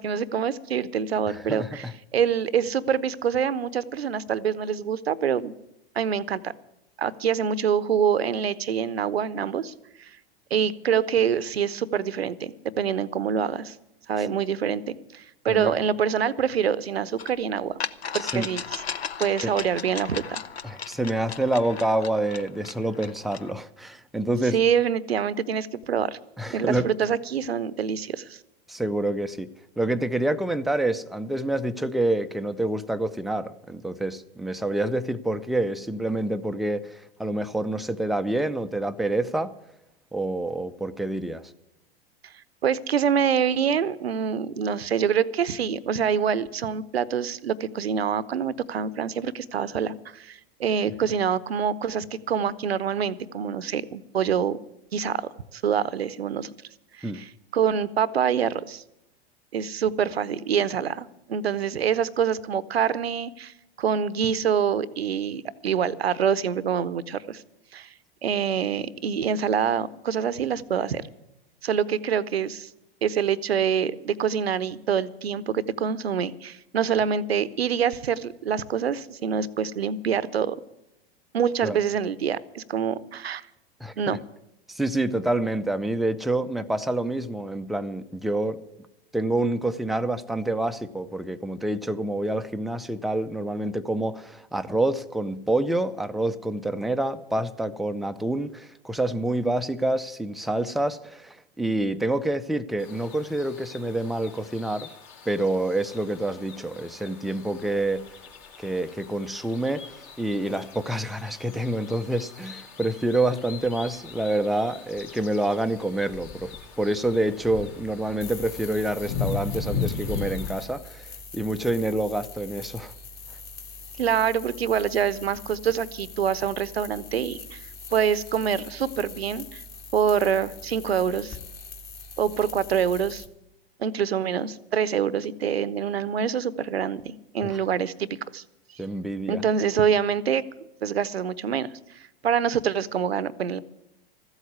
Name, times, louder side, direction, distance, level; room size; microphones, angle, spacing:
voice 1, 0.0-1.9 2.1-5.5 5.9-6.5 7.0-9.7 10.0-10.1 10.5-13.8 14.1-17.8 18.1-18.8 19.2-20.4 24.5-26.2 26.5-28.4 42.6-54.6 54.9-56.5 57.0-58.8 59.5-67.4 67.7-67.9 68.2-71.0 71.6-72.7 73.0-80.6 81.3-83.5 84.0-84.2 124.0-127.6 127.9-129.6 129.9-131.4 132.2-133.2 133.8-138.4 139.3-140.4 140.8-141.7 142.2-143.6, right 7 dB, 80° right, 0.7 m, -25 dB
voice 2, 1.3-1.9 15.5-15.8 18.2-18.5 19.4-19.5 20.6-24.6 26.4-26.9 28.7-29.5 29.8-39.5 40.1-41.4 57.0-57.3 81.6-81.8 83.8-84.2 84.7-88.6 89.1-104.9 105.3-108.0 108.6-121.1 121.3-122.9 137.5-137.6 138.8-139.4, right 1 dB, ahead, 0.4 m, -27 dB
sound 1, 17.2-17.3 17.8-23.5, left 6 dB, 85° left, 0.6 m, -35 dB
sound 2, 102.8-120.6, left 6 dB, 50° left, 3.6 m, -38 dB
sound 3, 118.2-133.3, left 3 dB, 30° left, 1.8 m, -43 dB
14.5 x 8.1 x 9.5 m
figure-of-eight pair, 95°, 30 cm